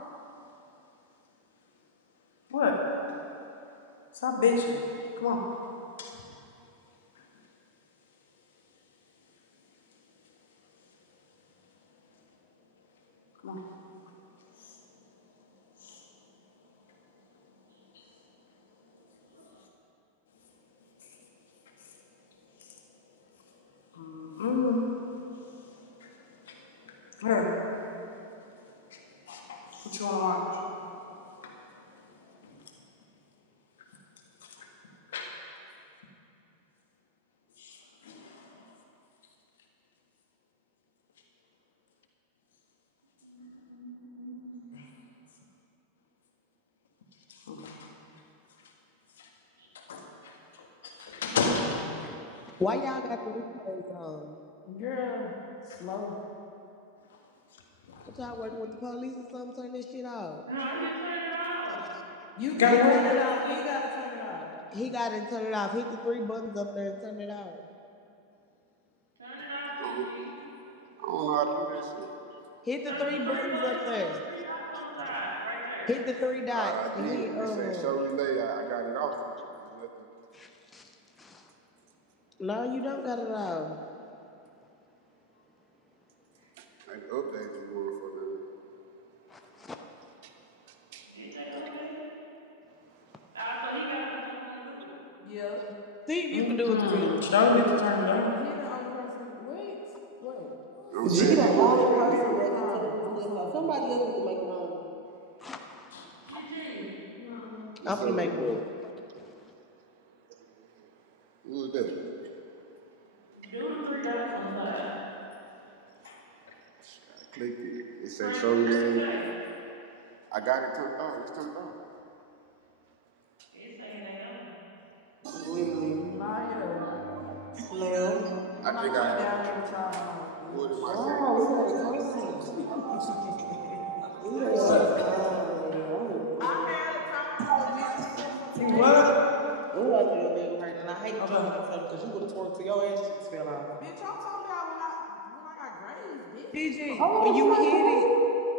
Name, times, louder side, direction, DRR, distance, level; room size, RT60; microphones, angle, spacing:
voice 1, 4.2-4.8 5.2-5.4 6.0-6.1 13.4-13.6 23.9-24.8 27.2-27.5 29.3-30.4 31.4-31.5 35.1-35.3 38.1-38.2 47.5-47.7 49.9-50.0 51.0-51.8 62.6-63.0 96.3-98.3 105.9-106.0 106.3-106.4 107.3-107.5 116.0-116.1 126.8-126.9 134.5-134.8 138.6-139.1 141.2-141.5, left 5 dB, 60° left, 2 dB, 1.7 m, -25 dB
voice 2, 43.2-44.7 60.5-61.8 69.2-70.3 72.9-75.9 91.0-92.0 93.3-94.9 106.2-106.9 113.3-114.8 118.2-119.2 123.5-124.5, right 1 dB, 70° right, -4 dB, 3.0 m, -36 dB
voice 3, 52.6-54.4 58.1-60.4 62.7-63.3 64.7-67.6 72.6-74.2 75.9-78.0 80.3-80.9 81.2-81.5 82.4-83.8 89.3-89.8 96.1-97.2 105.4-105.9 106.3-106.5 107.8-109.4 146.5-148.0, left 3 dB, 10° left, 4 dB, 0.8 m, -33 dB
voice 4, 54.7-55.3 55.6-56.1 62.4-64.5 95.2-95.6 98.3-99.8 100.2-101.0 101.6-103.7 107.2-107.8 126.0-126.9 128.6-130.9 132.6-133.8 135.7-135.9 136.4-139.2 143.8-146.6 146.9-147.0 147.4-147.8, left 4 dB, 40° left, -1 dB, 1.5 m, -36 dB
voice 5, 71.0-72.1 76.5-80.1 86.6-88.4 90.2-90.3 90.9-91.1 100.9-102.5 107.8-108.3 110.8-110.9 111.4-112.1 113.4-113.5 116.8-119.2 120.3-121.7 125.2-136.2 137.4-139.1, right 6 dB, 50° right, 6 dB, 1.1 m, -32 dB
voice 6, 101.0-104.8 125.3-126.0 127.7-128.2 130.8-132.5 134.2-136.7 139.7-143.0 143.3-143.7 147.0-148.2, right 3 dB, 35° right, 1 dB, 2.0 m, -27 dB
13.5 x 11.5 x 5.2 m, 2.7 s
figure-of-eight pair, 90°, 0 cm